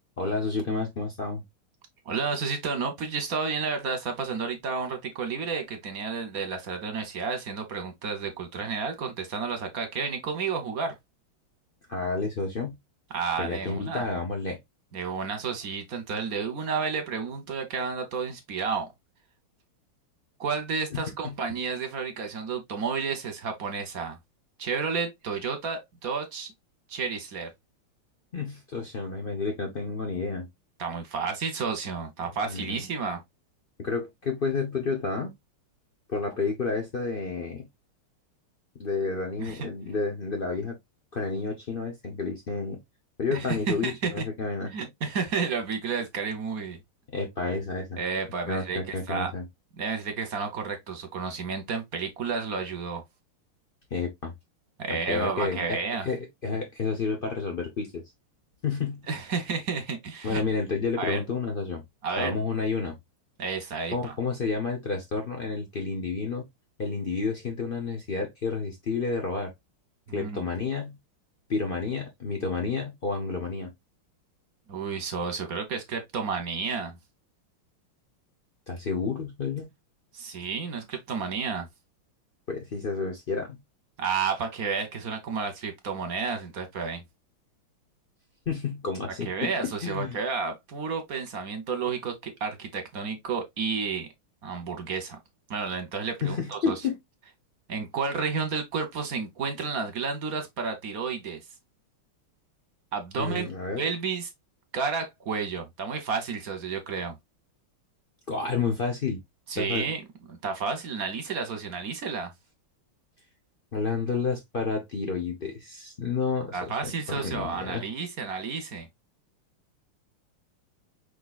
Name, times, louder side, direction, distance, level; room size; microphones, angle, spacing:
voice 1, 0.2-1.4 11.9-12.8 13.4-14.6 20.9-21.3 28.3-30.5 32.5-32.8 33.8-35.3 36.1-37.7 38.8-40.8 41.1-42.8 43.2-44.7 47.1-48.0 48.5-49.5 53.9-54.3 54.9-58.0 58.6-59.0 60.2-61.8 62.2-63.0 63.9-66.4 66.8-69.5 70.1-71.0 71.5-73.7 78.7-79.7 82.5-83.6 88.5-90.2 96.2-97.0 103.2-103.8 108.3-109.2 109.6-109.9 113.7-117.8, left 4 dB, 75° left, 0.5 m, -30 dB
voice 2, 2.1-10.9 13.1-14.0 14.9-18.9 20.4-24.2 24.6-26.5 26.9-27.5 30.8-33.2 39.4-39.7 43.3-44.2 44.7-46.8 48.0-49.3 49.8-53.0 54.8-56.1 59.1-60.4 61.0-61.2 62.0-62.3 63.4-64.1 70.1-70.5 74.7-77.0 80.1-81.7 84.0-87.0 89.2-94.1 94.4-95.2 95.5-96.7 97.7-101.4 102.9-103.5 103.8-104.3 104.7-107.1 109.5-110.0 110.3-112.3 116.5-118.9, right 5 dB, 55° right, 1.1 m, -31 dB
4.9 x 3.8 x 2.4 m
omnidirectional pair, 2.4 m